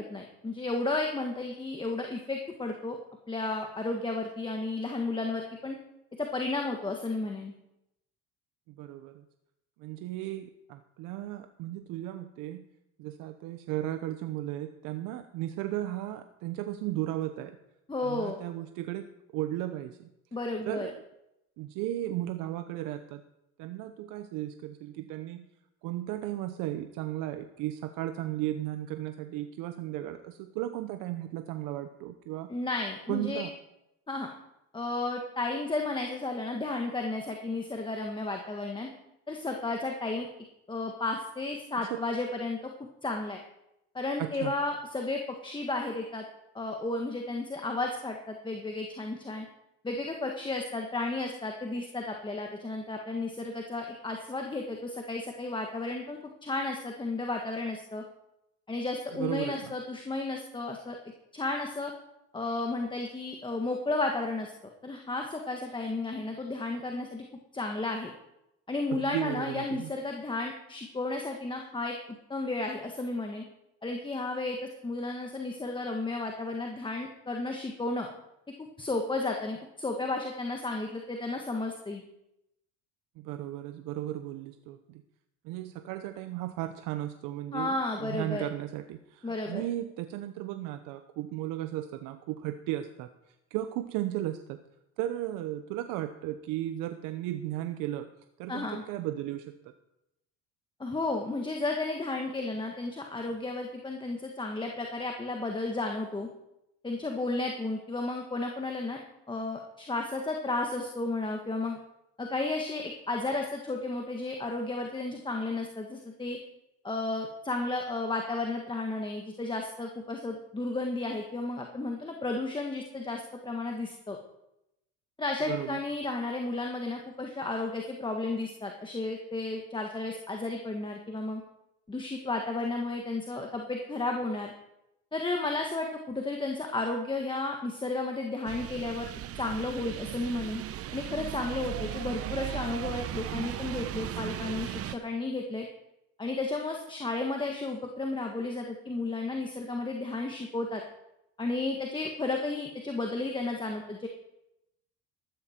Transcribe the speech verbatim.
नाही. म्हणजे एवढं एक म्हणता येईल, की एवढा इफेक्ट पडतो आपल्या आरोग्यावरती आणि लहान मुलांवरती पण त्याचा परिणाम होतो असं मी म्हणेन. बरोबरच. म्हणजे आपल्या म्हणजे तुझ्या मते जसं आता शहराकडची मुलं आहेत, त्यांना निसर्ग हा त्यांच्यापासून दुरावत आहे. हो. त्यांना त्या गोष्टीकडे ओढलं पाहिजे. तर बरोबर. जे मुलं गावाकडे राहतात, त्यांना तू काय सजेस्ट करशील, की त्यांनी कोणता टाईम असा आहे चांगला आहे, की सकाळ चांगली आहे ध्यान करण्यासाठी किंवा संध्याकाळ असं तुला कोणता टाईम ह्यातला चांगला वाटतो किंवा नाही, म्हणजे कोणता? हां, हां. अ, टाईम जर म्हणायचं झालं ना ध्यान करण्यासाठी निसर्गरम्य वातावरणात, तर सकाळचा टाईम एक अ, पाच ते सात असं वाजेपर्यंत खूप चांगला आहे. कारण अच्छा. तेव्हा सगळे पक्षी बाहेर येतात. अ, ओ म्हणजे त्यांचे आवाज काढतात वेगवेगळे छान-छान. वेगवेगळे पक्षी असतात, प्राणी असतात, ते दिसतात आपल्याला. त्याच्यानंतर आपल्याला निसर्गाचा एक आस्वाद घेता येतो. सकाळी-सकाळी वातावरण पण खूप छान असतं, थंड वातावरण असतं आणि जास्त ऊनही बरोबरच ना. नसतं, उष्मही नसतं. असं एक छान असं अ, म्हणता येईल की अ, मोकळं वातावरण असतं. तर हा सकाळचा टायमिंग आहे ना, तो ध्यान करण्यासाठी खूप चांगला आहे. आणि अगदी मुलांना ना बरोबर या तुझं. निसर्गात ध्यान शिकवण्यासाठी ना, हा एक उत्तम वेळ आहे, असं मी म्हणेन. कारण की ह्या वेळेतच मुलांना असं निसर्गरम्य वातावरणात ध्यान करणं शिकवणं, हे खूप सोपं जातं आणि खूप सोप्या भाषेत त्यांना सांगितलं ते त्यांना समजतंही. बरोबरच, बरोबर बोललीस तू अगदी. म्हणजे सकाळचा टाईम हा फार छान असतो म्हणजे हां, ध्यान बरोबर, करण्यासाठी बरोबर. आणि त्याच्यानंतर बघ ना आता खूप मुलं कसं असतात ना, खूप हट्टी असतात किंवा खूप चंचल असतात. तर अ, तुला काय वाटतं, की जर त्यांनी ध्यान केलं, तर हां, त्यांच्यात हां. काय बदल येऊ शकतात? हो, म्हणजे जर त्यांनी ध्यान केलं ना, त्यांच्या आरोग्यावरती पण त्यांचं चांगल्या प्रकारे आपल्याला बदल जाणवतो. त्यांच्या बोलण्यातून किंवा मग कोणाकोणाला ना अ, श्वासाचा त्रास असतो म्हणा किंवा मग अ, काही असे एक आजार असतात छोटे-मोठे जे आरोग्यावरती त्यांचे चांगले नसतात. जसं ते अ, चांगलं अ, वातावरणात राहणं नाही, जिथं जास्त खूप असं दुर्गंधी आहे किंवा मग आपण म्हणतो ना प्रदूषण जिथं जास्त प्रमाणात दिसतं. तर अशा बरोबर. ठिकाणी राहणाऱ्या मुलांमध्ये ना खूप अशा आरोग्याचे प्रॉब्लेम दिसतात. असे ते चार चार वेळेस आजारी पडणार किंवा मग दूषित वातावरणामुळे त्यांचं तब्येत खराब होणार. तर मला असं वाटतं कुठेतरी त्यांचं आरोग्य या निसर्गामध्ये ध्यान केल्यावर एक चांगलं होईल असं मी म्हणेन आणि खरंच चांगलं होतंय, की भरपूर असे अनुभव आहेत लोकांनी पण घेतले, पालकांनी, शिक्षकांनी घेतले आणि त्याच्यामुळेच शाळेमध्ये असे उपक्रम राबवले जातात, की मुलांना निसर्गामध्ये ध्यान शिकवतात आणि त्याचे फरकही त्याचे बदलही त्यांना जाणवतात. जे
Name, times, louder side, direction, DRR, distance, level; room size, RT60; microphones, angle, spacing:
voice 1, 0.0-3.0 3.3-5.8 6.2-7.5 17.9-18.4 20.3-20.9 32.5-33.4 34.1-34.3 34.7-38.9 39.3-40.3 40.7-42.7 43.0-43.4 43.9-46.2 46.5-49.5 49.8-58.0 58.7-61.0 61.3-61.9 62.3-64.5 64.8-67.2 67.5-68.1 68.7-71.9 72.3-73.4 73.8-78.1 78.8-82.0 87.5-88.4 89.2-89.6 98.5-98.8 100.8-106.3 106.8-109.0 109.3-111.8 112.2-116.4 116.8-124.2 125.2-131.4 131.9-134.5 135.1-139.1 139.4-140.6 140.9-145.7 146.2-150.8 151.4-154.1, left 2 dB, 15° left, 3 dB, 1.5 m, -33 dB
voice 2, 8.7-9.2 9.8-12.7 13.0-17.6 18.0-20.1 20.6-21.0 21.6-23.2 23.6-25.5 25.8-32.5 33.1-33.5 41.8-42.0 44.2-44.5 59.2-59.7 68.9-69.9 83.2-85.0 85.4-93.1 93.5-94.6 95.0-98.1 98.4-99.7 125.5-125.8, right 13 dB, 80° right, 9 dB, 0.9 m, -35 dB
Parisian Metro, 138.5-145.0, right 12 dB, 45° right, 0.7 m, -37 dB
14.0 x 12.5 x 4.4 m, 0.86 s
supercardioid pair, 100°, 33 cm